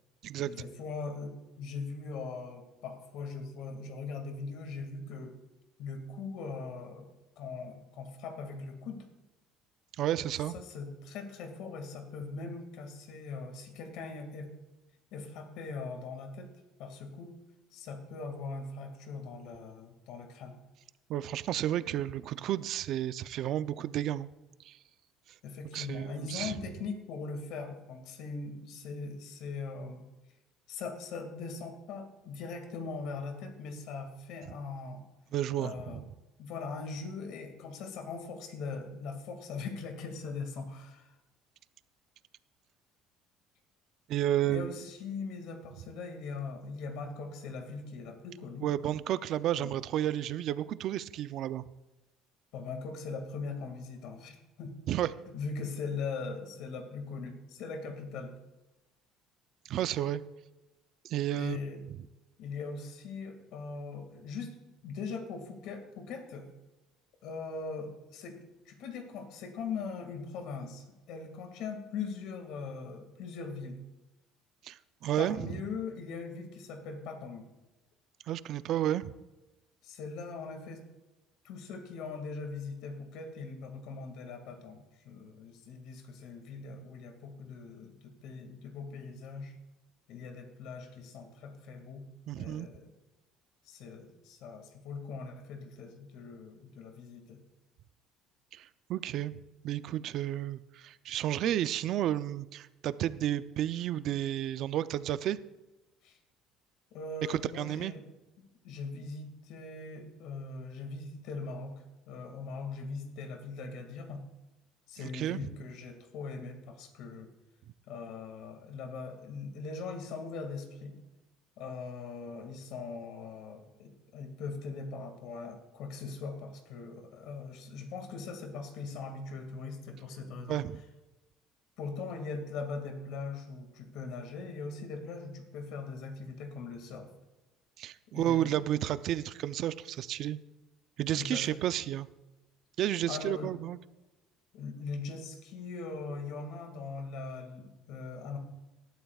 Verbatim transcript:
Des Exact. fois, euh, j'ai vu, euh, parfois, je vois, je regarde des vidéos, j'ai vu que le coup, euh, quand, quand on frappe avec le coude, Ouais, c'est ça. ça c'est très très fort et ça peut même casser, euh, si quelqu'un est, est- est frappé euh, dans la tête par ce coup, ça peut avoir une fracture dans le, dans le crâne. Ouais, franchement, c'est vrai que le coup de coude, c'est, ça fait vraiment beaucoup de dégâts, hein. Donc c'est, Effectivement. Et ils ont une c'est- technique pour le faire. Donc c'est une- c'est, c'est, euh, ça, ça descend pas directement vers la tête, mais ça fait un, ouais, je vois. euh, voilà, un jeu et comme ça, ça renforce le- la force avec laquelle ça descend. Et Il y a euh, aussi, mis à part cela, il y a, il y a Bangkok, c'est la ville qui est la plus connue. ouais, Bangkok, là-bas, j'aimerais trop y aller. J'ai vu, il y a beaucoup de touristes qui y vont là-bas. Bon, Bangkok, c'est la première qu'on visite en fait, Ouais, vu que c'est la, c'est la plus connue. C'est la capitale. ouais, c'est vrai. Et euh, Et il y a aussi, euh, juste déjà pour Phuket, Phuket, euh, c'est, tu peux dire que c'est comme euh, une province. Elle contient plusieurs, euh, plusieurs villes. ouais, Parmi eux, il y a une ville qui s'appelle Patong. ah, je connais pas, ouais. C'est là, en effet, tous ceux qui ont déjà visité Phuket, ils me recommandaient la Patong. Je- ils disent que c'est une ville où il y a beaucoup de, de, pays- de beaux paysages. Il y a des plages qui sont très très beaux. Mhm. Euh, c'est, ça, ça vaut le coup en effet de, de, de la visiter. Ok. Mais écoute, euh, j'y changerai. Et sinon, euh, t'as peut-être des pays ou des endroits que t'as déjà fait et que Euh, t'as moi, bien aimé? j'ai j'ai visité, euh, j'ai visité le Maroc. Euh, au Maroc, j'ai visité la ville d'Agadir. C'est Ok. une ville que j'ai trop aimée parce que euh, là-bas, les gens, ils sont ouverts d'esprit. Euh, ils sont, euh, ils peuvent t'aider par rapport à quoi que ce soit parce que euh, je je pense que ça, c'est parce qu'ils sont habitués aux touristes, c'est pour cette Ouais. raison. Pourtant, il y a là-bas des plages où tu peux nager, il y a aussi des plages où tu peux faire des activités comme le surf. Ouais, ou de la bouée Et tractée, des trucs comme ça, je trouve ça stylé. Le jet ski, je sais exact. pas s'il y a. Il y a du jet ski Alors, là-bas au Maroc? le jet ski, euh, il y en a dans la, euh, ah non.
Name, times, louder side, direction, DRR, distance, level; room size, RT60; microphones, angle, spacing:
voice 1, 0.4-5.4 5.8-7.1 7.4-9.1 10.5-14.5 15.1-16.5 16.8-17.3 17.7-20.6 25.4-30.0 30.7-35.0 35.6-36.1 36.4-41.1 44.4-48.7 49.6-49.7 52.5-54.8 55.3-58.3 61.3-61.8 62.4-64.6 64.8-66.5 67.2-73.8 75.2-77.5 79.8-80.8 81.4-89.5 90.1-92.1 92.3-92.9 93.6-97.4 106.0-106.2 106.9-108.0 108.6-114.2 114.9-117.3 117.9-120.9 121.6-130.6 131.8-137.1 138.1-138.6 141.1-141.6 143.1-143.5 144.5-148.4, left 4 dB, 70° left, 5 dB, 2.1 m, -41 dB
voice 2, 10.0-10.5 21.1-24.3 24.6-24.8 25.7-26.5 35.3-36.0 44.1-44.7 48.6-51.6 54.9-55.1 59.7-60.2 61.0-61.6 74.6-75.5 78.3-79.1 92.3-92.7 98.5-105.4 107.3-107.9 115.0-115.5 130.5-130.8 137.8-140.4 141.0-142.1 142.8-143.8, right 12 dB, 60° right, 14 dB, 0.5 m, -32 dB
18.5 x 12.5 x 2.4 m, 1.1 s
cardioid pair, 125°, 0 cm